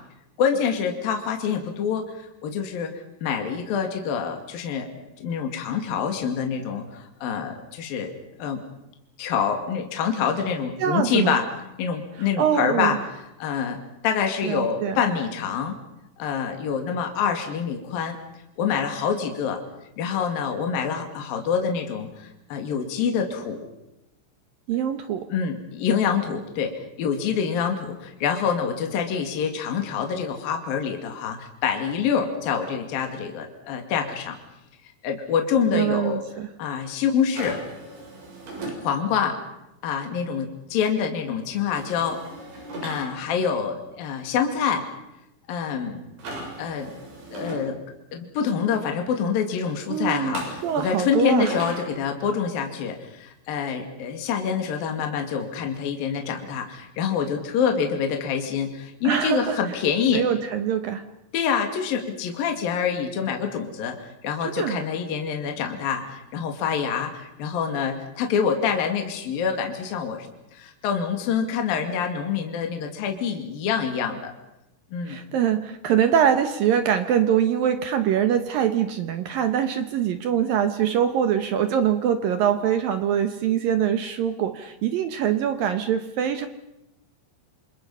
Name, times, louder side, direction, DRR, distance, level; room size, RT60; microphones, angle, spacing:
voice 1, 0.4-2.9 3.2-4.9 5.2-8.6 9.2-11.5 11.8-13.0 13.4-13.8 14.0-15.8 16.2-18.2 18.6-19.6 20.0-23.7 25.3-34.4 35.0-36.2 36.6-37.6 38.8-39.4 39.8-42.2 42.8-44.9 45.5-46.0 46.6-46.9 47.3-47.8 48.1-60.2 61.3-70.3 70.5-74.3 74.9-75.2, left 7 dB, 55° left, 4 dB, 3.7 m, -26 dB
voice 2, 10.8-11.4 12.2-13.0 14.4-15.0 24.7-25.3 35.7-36.5 49.9-50.3 50.6-51.5 59.0-59.6 60.1-61.0 64.4-64.8 75.0-86.5, right 9 dB, 70° right, 9 dB, 2.3 m, -23 dB
sound 1, 37.3-38.8 41.8-43.1 46.2-47.6 50.3-51.8, right 2 dB, 90° right, 9.5 m, -37 dB
28.0 x 26.5 x 5.6 m, 0.90 s
omnidirectional pair, 5.2 m